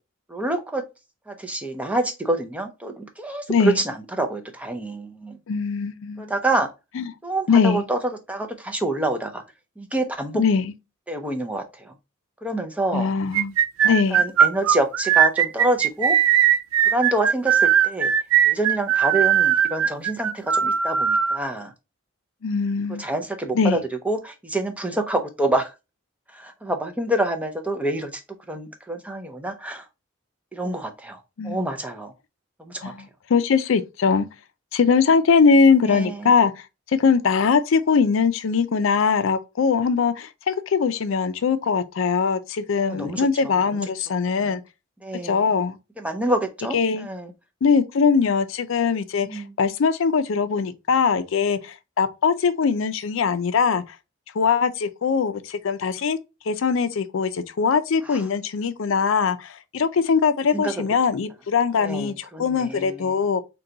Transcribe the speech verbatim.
롤러코스터 타듯이 나아지거든요. 또 계속 네. 그렇진 않더라고요 또 다행히. 음. 그러다가 또 바닥으로 네. 떨어졌다가 또 다시 올라오다가 이게 네. 반복되고 있는 것 같아요. 그러면서 아 네. 약간 에너지 역치가 좀 떨어지고 불안도가 생겼을 때 예전이랑 다른 이런 정신 상태가 좀 있다 보니까 그걸 음. 자연스럽게 못 네. 받아들이고 이제는 분석하고 또 막 아 막 힘들어하면서도 '왜 이러지? 또 그런 그런 상황이 오나?' 이런 것 같아요. 어 음. 맞아요. 너무 아 정확해요. 그러실 수 있죠. 지금 상태는 네. 그러니까 '지금 나아지고 있는 중이구나.'라고 한번 생각해 보시면 좋을 것 같아요. 어 지금 너무 현재 좋죠. 너무 좋죠. 예. 마음으로서는. 네. 그죠? 그게 맞는 거겠죠? 이게 예. 네 그럼요. 지금 이제 음. 말씀하신 걸 들어보니까 이게 나빠지고 있는 중이 아니라 좋아지고 지금 다시 개선해지고 이제 '좋아지고 있는 중이구나.' 이렇게 생각을 그 해 생각을 못 보시면 이 했다. 불안감이 예. 조금은 그렇네. 그래도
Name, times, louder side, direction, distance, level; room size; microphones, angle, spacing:
voice 1, 0.3-0.8 1.3-5.4 6.2-6.7 7.2-9.4 9.8-10.4 11.1-11.9 12.4-13.1 13.8-16.2 16.9-18.1 18.4-21.7 23.0-25.7 26.3-28.2 28.5-29.8 30.5-32.1 32.6-32.9 35.9-36.3 42.9-43.8 44.4-44.5 45.0-45.5 46.0-47.3 49.2-49.6 58.0-58.2 60.5-60.8 61.8-63.2, right 1 dB, 5° right, 0.4 m, -27 dB
voice 2, 5.5-6.3 7.0-7.1 7.5-7.8 10.4-10.7 12.9-13.5 13.8-14.2 22.4-23.0 23.5-23.8 31.4-31.6 32.8-34.3 34.7-36.5 36.9-44.6 45.2-45.8 46.7-47.1 47.6-53.8 54.3-56.2 56.5-62.1 62.4-63.4, left 5 dB, 70° left, 0.4 m, -21 dB
sound 1, 13.3-21.4, right 9 dB, 80° right, 0.4 m, -19 dB
3.8 x 2.2 x 3.8 m
head